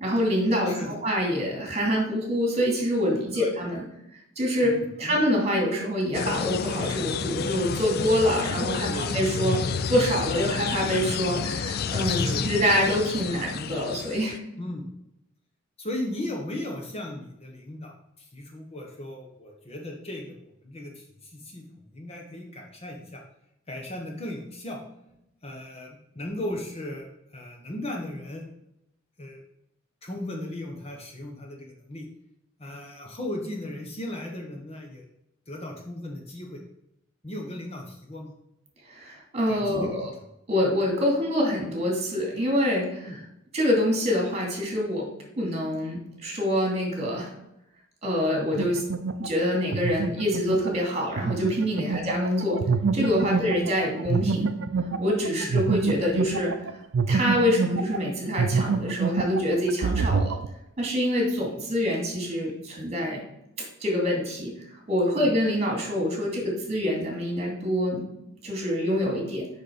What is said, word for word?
然后领导说话也含含糊糊，所以其实我理解他们。就是他们的话有时候也把握不好这个度，就是做多了，然后害怕被说，做少了又害怕被说，嗯，其实大家都挺难的，所以嗯，所以你有没有向你的领导提出过说，我觉得这个我们这个体系系统应该可以改善一下，改善的更有效，呃，能够是呃能干的人，呃，充分的利用他使用他的这个能力，呃，后进的人，新来的人呢也得到充分的机会，你有跟领导提过吗？改进这个过呃，程。我我沟通过很多次，因为嗯。这个东西的话，其实我不能说那个，呃，我就觉得哪个人业绩做得特别好，然后就拼命给他加工作，这个的话对人家也不公平。我只是会觉得就是他为什么就是每次他抢的时候，他都觉得自己抢少了，那是因为总资源其实存在这个问题。我会跟领导说，我说这个资源咱们应该多就是拥有一点。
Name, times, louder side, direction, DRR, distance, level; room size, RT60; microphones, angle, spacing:
voice 1, 0.0-3.8 4.4-14.4 38.9-40.1 40.5-43.2 43.5-45.1 45.4-47.3 48.0-48.8 49.2-52.6 52.9-54.5 55.0-56.5 57.1-60.4 60.8-63.2 63.8-64.5 64.9-68.0 68.4-69.5, equal, 35° right, 0 dB, 2.4 m, -26 dB
voice 2, 0.7-1.0 3.3-3.5 4.6-5.1 8.9-9.3 12.0-12.5 14.6-14.9 15.8-23.2 23.7-24.8 25.4-27.1 27.3-28.4 29.2-29.4 30.0-32.1 32.6-35.1 35.5-36.6 37.2-38.3 39.5-40.1 43.0-43.2 51.9-52.0 53.3-53.5 55.3-55.5 65.2-65.3, left 1 dB, 30° left, 1 dB, 1.1 m, -37 dB
sound 1, 6.1-14.4, left 5 dB, 55° left, 0.4 m, -30 dB
sound 2, 48.5-58.1 58.4-60.5, right 4 dB, 70° right, 0.4 m, -27 dB
6.6 x 5.3 x 5.1 m, 0.82 s
head